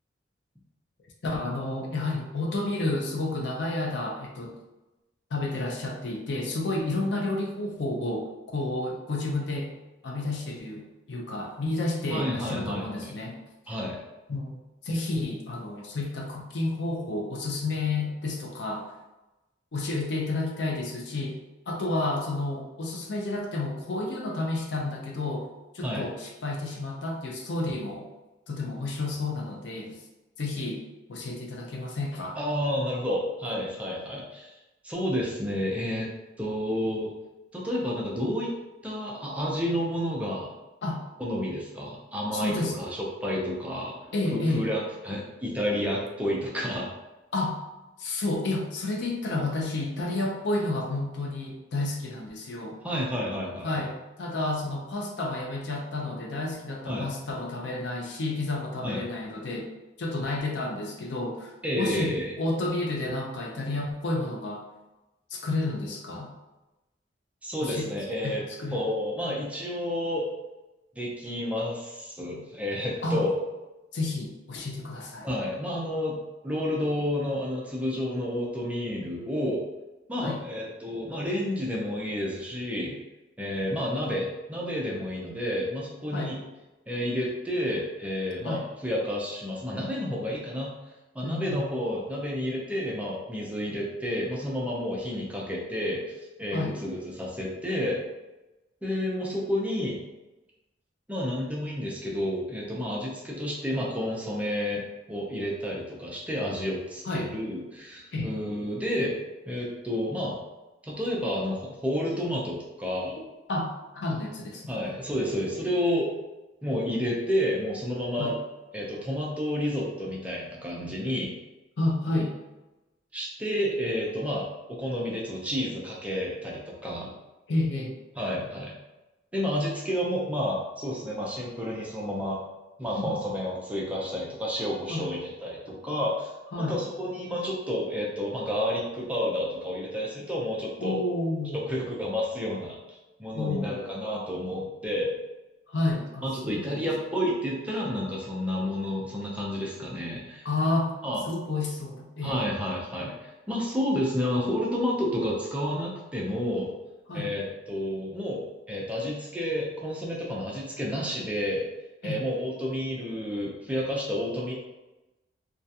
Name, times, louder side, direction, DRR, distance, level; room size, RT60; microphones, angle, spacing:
voice 1, 1.2-4.6 5.3-9.7 10.0-13.4 14.3-14.6 14.8-18.9 19.7-21.4 21.7-25.5 25.7-28.1 28.5-30.0 30.4-30.8 31.1-32.4 40.8-41.0 42.3-42.7 44.1-44.7 47.3-47.6 48.0-52.8 53.6-59.7 60.0-64.6 65.3-66.3 67.6-67.9 68.2-68.8 73.0-73.2 73.9-75.3 80.2-80.4 86.1-86.3 88.4-88.6 91.2-91.6 96.5-96.7 107.0-107.3 108.1-108.3 113.5-114.7 118.2-118.3 121.8-122.3 127.5-127.9 133.0-133.2 134.9-135.1 136.5-136.8 140.8-141.6 143.3-143.8 145.7-146.9 150.4-150.9 151.3-152.5 157.1-157.3 162.0-162.2, left 2 dB, 65° left, -1 dB, 0.5 m, -30 dB
voice 2, 12.1-13.1 13.7-14.0 25.8-26.1 32.4-34.5 34.8-36.1 36.4-37.1 37.5-38.5 38.8-40.5 41.2-43.9 44.3-46.9 52.8-53.9 56.8-57.1 58.8-59.0 61.6-62.3 67.4-68.4 68.7-70.2 71.0-73.4 75.2-79.6 80.1-83.0 83.4-86.4 86.9-90.7 91.1-96.0 96.4-98.0 98.8-100.0 101.1-104.8 105.1-109.2 109.5-110.4 110.9-113.2 114.7-116.1 116.6-118.3 118.7-121.3 123.1-127.1 128.2-128.8 129.3-132.4 132.8-136.3 136.7-141.0 141.5-145.1 146.2-150.5 151.0-151.2 152.2-156.7 157.1-161.6 162.0-164.5, left 1 dB, 10° right, -4 dB, 0.4 m, -30 dB
2.3 x 2.2 x 2.7 m, 1.0 s
head